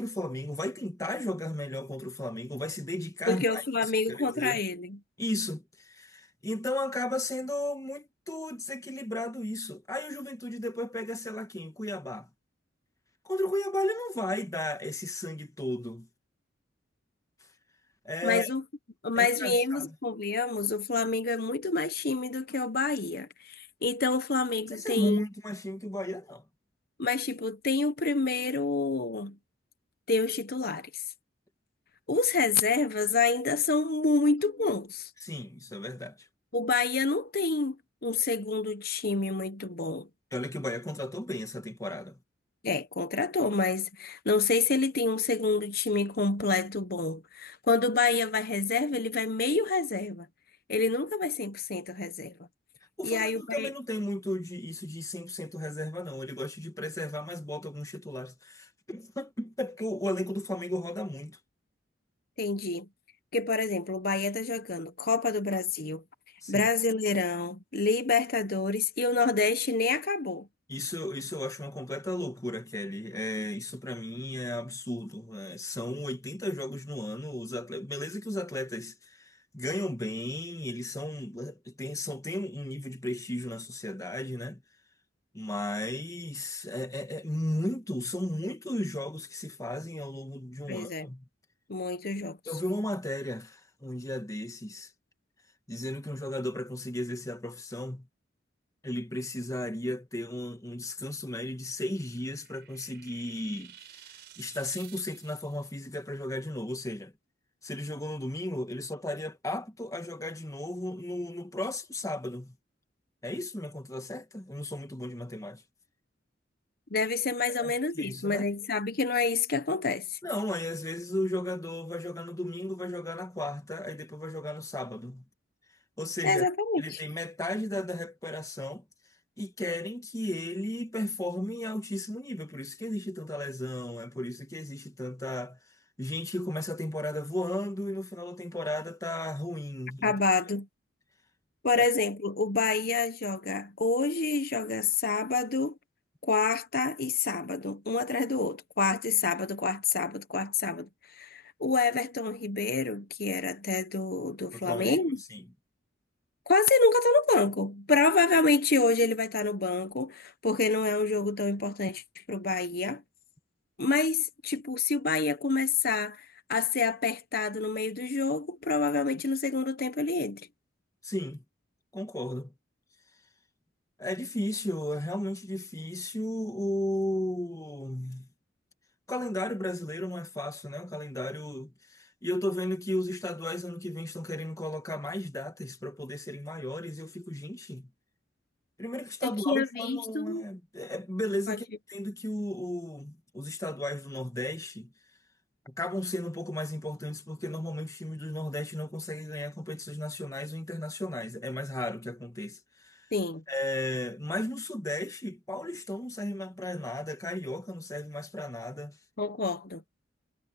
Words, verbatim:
o Flamengo, vai tentar jogar melhor contra o Flamengo, vai se dedicar do que o mais, Flamengo quer contra dizer. ele. Isso. Então acaba sendo muito desequilibrado isso. Aí o Juventude depois pega, sei lá quem, o Cuiabá. Contra o Cuiabá ele não vai dar esse sangue todo. É, Mas, o, é mas viemos, engraçado. convenhamos, o Flamengo é muito mais time do que o Bahia. Então o Não Flamengo sei se é tem, muito mais time que o Bahia, não. mas tipo, tem o primeiro, tem os titulares. Os reservas ainda são muito bons. Sim, isso é verdade. O Bahia não tem um segundo time muito bom. E olha que o Bahia contratou bem essa temporada. É, contratou, mas não sei se ele tem um segundo time completo bom. Quando o Bahia vai reserva, ele vai meio reserva. Ele nunca vai cem por cento reserva. O E aí o Flamengo também Bahia. não tem muito de, isso de cem por cento reserva, não. Ele gosta de preservar, mas bota alguns titulares. É porque o, o elenco do Flamengo roda muito. Entendi. Porque, por exemplo, o Bahia tá jogando Copa do Brasil, Sim. Brasileirão, Libertadores e o Nordeste nem acabou. Isso, isso eu acho uma completa loucura, Kelly. É, isso pra mim é absurdo. É, são oitenta jogos no ano. Os atletas, beleza que os atletas ganham bem, eles são, tem, são, tem um nível de prestígio na sociedade, né? Mas é, é- é muito, são muitos jogos que se fazem ao longo de um Pois é, ano. muitos Eu jogos. vi uma matéria um dia desses dizendo que um jogador, para conseguir exercer a profissão, ele precisaria ter um, um descanso médio de seis dias para conseguir estar cem por cento na forma física para jogar de novo. Ou seja, se ele jogou no domingo, ele só estaria apto a jogar de novo no, no próximo sábado. É isso? Minha conta tá certa? Eu não sou muito bom de matemática. Deve ser mais ou menos É isso, isso, mas a né? gente sabe que não é isso que acontece. Não, aí às vezes o jogador vai jogar no domingo, vai jogar na quarta, aí depois vai jogar no sábado. Ou seja, ele Exatamente. tem metade da, da recuperação e querem que ele performe em altíssimo nível. Por isso que existe tanta lesão, é por isso que existe tanta gente que começa a temporada voando e no final da temporada tá ruim. Então, Acabado. Por é, exemplo, o Bahia joga hoje, joga sábado, quarta e sábado, um atrás do outro. Quarta e sábado, quarta e sábado, quarta e sábado. O Everton Ribeiro, que era até do, do do Flamengo, Flamengo, sim. quase nunca tá no banco. Provavelmente hoje ele vai estar no banco, porque não é um jogo tão importante pro Bahia. Mas, tipo, se o Bahia começar a ser apertado no meio do jogo, provavelmente no segundo tempo ele entre. Sim, concordo. É difícil, é realmente difícil. O... O calendário brasileiro não é fácil, né? O calendário. E eu tô vendo que os estaduais ano que vem estão querendo colocar mais datas para poder serem maiores. E eu fico, gente. Primeiro que Eu estadual tinha já não visto. é. É beleza que eu Pode. entendo que o, o- os estaduais do Nordeste acabam sendo um pouco mais importantes porque normalmente os times do Nordeste não conseguem ganhar competições nacionais ou internacionais. É mais raro que aconteça. Sim. É, mas no Sudeste, Paulistão não serve mais pra nada, Carioca não serve mais pra nada. Concordo.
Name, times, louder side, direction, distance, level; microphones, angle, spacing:
voice 1, 0.0-3.6 4.1-4.6 5.2-12.3 13.2-16.1 18.0-18.5 19.2-19.9 24.7-26.4 35.2-36.3 40.3-42.2 53.0-61.4 66.4-66.7 70.7-84.6 85.3-91.3 92.4-94.9 95.7-98.1 98.8-107.1 107.6-112.5 113.2-115.6 117.6-118.5 120.2-125.2 126.0-126.5 126.8-128.8 129.4-135.6 136.0-140.1 141.8-141.9 154.5-155.0 155.3-155.4 171.0-171.4 171.9-172.5 174.0-178.3 179.1-187.9 188.8-194.9 195.6-203.0 203.5-209.0, left 1 dB, 20° left, 1.6 m, -35 dB
voice 2, 3.3-5.0 18.2-18.6 19.0-25.2 27.0-29.4 30.1-31.0 32.1-35.1 36.5-37.8 38.0-40.1 42.6-50.3 50.7-52.3 53.0-53.7 62.4-62.9 63.3-66.0 66.5-70.5 90.7-91.1 91.7-92.4 116.9-120.2 126.2-127.0 140.0-140.7 141.6-145.7 146.2-155.2 156.5-163.0 163.8-170.5 189.2-190.4 191.5-191.6 203.1-203.4 209.2-209.8, left 4 dB, 55° left, 1.0 m, -28 dB
sound 1, 101.6-105.7, right 12 dB, 65° right, 6.2 m, -53 dB
head